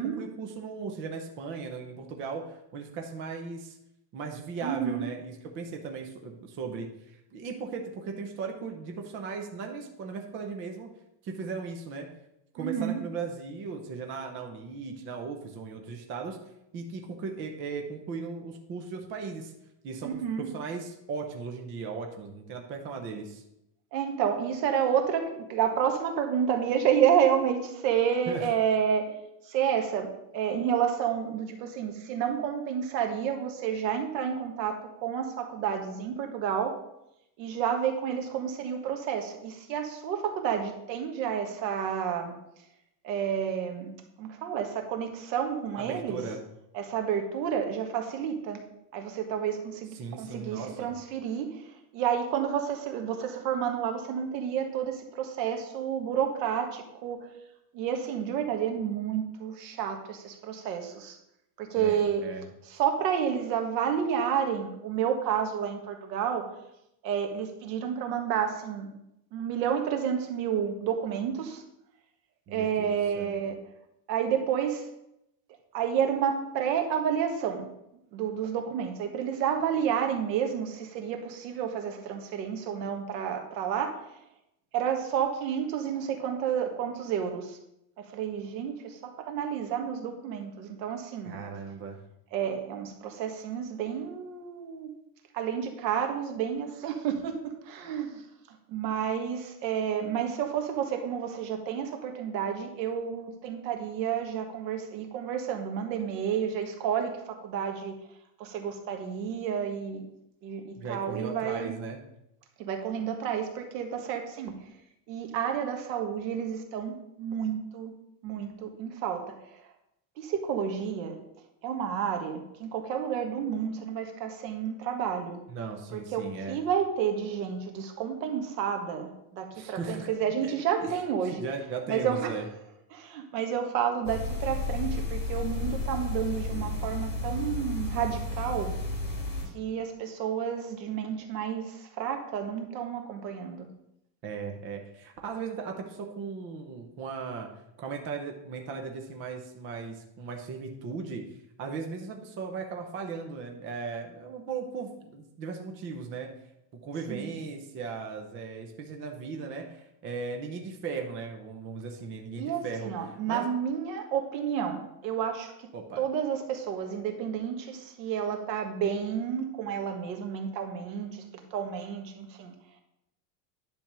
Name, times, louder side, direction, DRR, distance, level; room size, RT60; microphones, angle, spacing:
voice 1, 0.0-3.8 4.1-10.9 11.2-12.1 12.5-16.4 16.7-19.5 19.8-23.4 28.3-28.5 45.8-46.4 49.9-50.9 61.8-62.5 72.5-73.4 91.2-92.0 110.8-112.0 125.5-126.6 129.5-130.1 130.4-130.5 130.8-130.9 131.3-132.5 144.2-147.5 147.8-156.3 156.8-163.5 165.7-166.0, right 5 dB, 25° right, 3 dB, 0.7 m, -37 dB
voice 2, 4.6-5.0 12.6-13.0 20.0-20.5 23.9-29.1 29.5-36.8 37.4-42.3 43.0-43.9 44.2-46.2 46.7-48.6 48.9-51.5 51.9-57.3 57.7-61.2 61.6-62.3 62.7-66.5 67.0-68.9 69.3-71.6 72.5-73.6 74.1-74.9 75.7-77.7 78.1-83.9 84.7-87.6 88.1-91.4 92.3-94.9 95.3-98.2 98.7-107.9 108.4-110.0 110.4-111.7 112.6-114.5 115.1-117.9 118.2-119.2 120.2-121.2 121.6-125.4 125.9-131.4 131.9-132.3 132.9-138.7 139.5-143.7 157.1-157.3 162.4-165.5 166.0-172.5, right 8 dB, 90° right, 5 dB, 1.7 m, -30 dB
sound 1, 134.0-139.5, left 2 dB, 20° left, 3.3 m, -32 dB
10.5 x 3.5 x 6.7 m, 0.83 s
cardioid pair, 180°, 49 cm